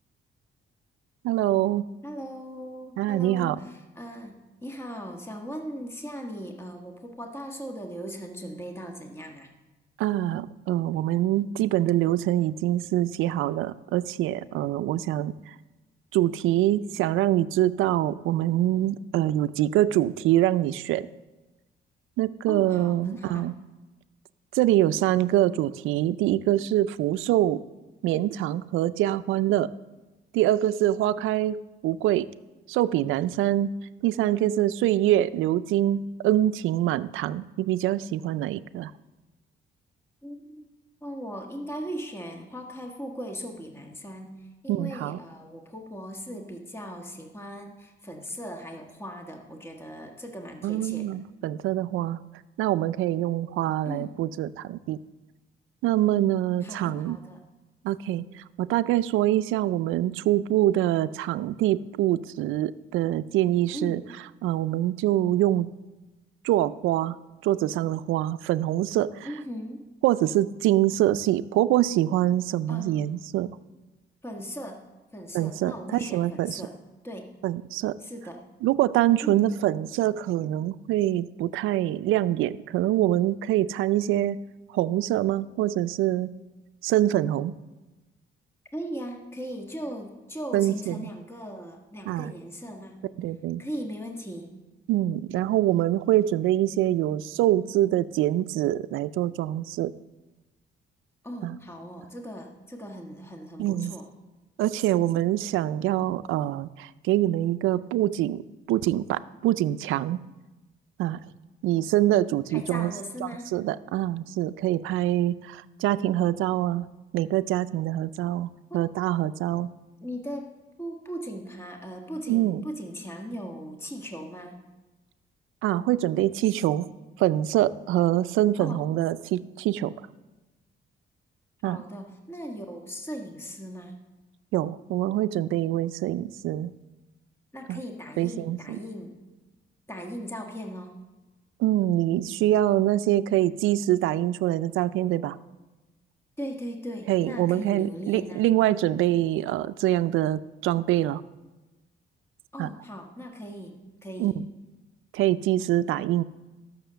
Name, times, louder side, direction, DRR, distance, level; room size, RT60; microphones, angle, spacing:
voice 1, 1.2-1.9 3.0-3.6 10.0-15.5 16.1-21.1 22.2-23.5 24.5-27.6 28.0-29.7 30.3-32.3 32.7-33.7 34.0-38.9 44.7-45.2 50.6-52.2 52.6-55.0 55.8-57.2 57.8-64.0 64.4-65.7 66.4-67.2 67.4-69.3 70.0-73.5 75.3-76.6 77.4-78.0 78.6-84.4 84.7-86.3 86.8-87.5 90.5-91.1 92.1-92.3 93.2-93.6 94.9-99.9 101.4-101.6 103.6-103.9 104.6-108.4 108.7-110.2 111.0-111.2 111.6-112.9 113.2-116.9 117.1-119.7 122.3-122.6 125.6-126.9 127.2-129.9 131.6-131.8 134.5-136.7 137.7-137.8 138.2-138.8 141.6-145.4 147.1-151.2 152.6-152.7 154.2-154.5 155.1-156.2, right 13 dB, 85° right, 15 dB, 0.4 m, -25 dB
voice 2, 2.0-9.5 22.5-23.5 40.2-40.7 41.0-51.1 53.8-54.2 56.6-57.4 63.7-64.0 69.2-69.9 72.7-73.1 74.2-74.8 75.1-76.8 77.0-77.3 78.0-78.4 79.2-79.4 88.7-93.0 93.6-94.5 101.2-104.1 112.5-113.5 118.7-118.8 120.0-120.5 120.8-124.6 128.6-128.8 131.6-134.0 137.5-139.2 139.9-140.9 146.4-148.4 152.5-154.4, equal, 10° left, 3 dB, 1.5 m, -38 dB
13.5 x 6.6 x 6.8 m, 1.1 s
cardioid pair, 90°, 20 cm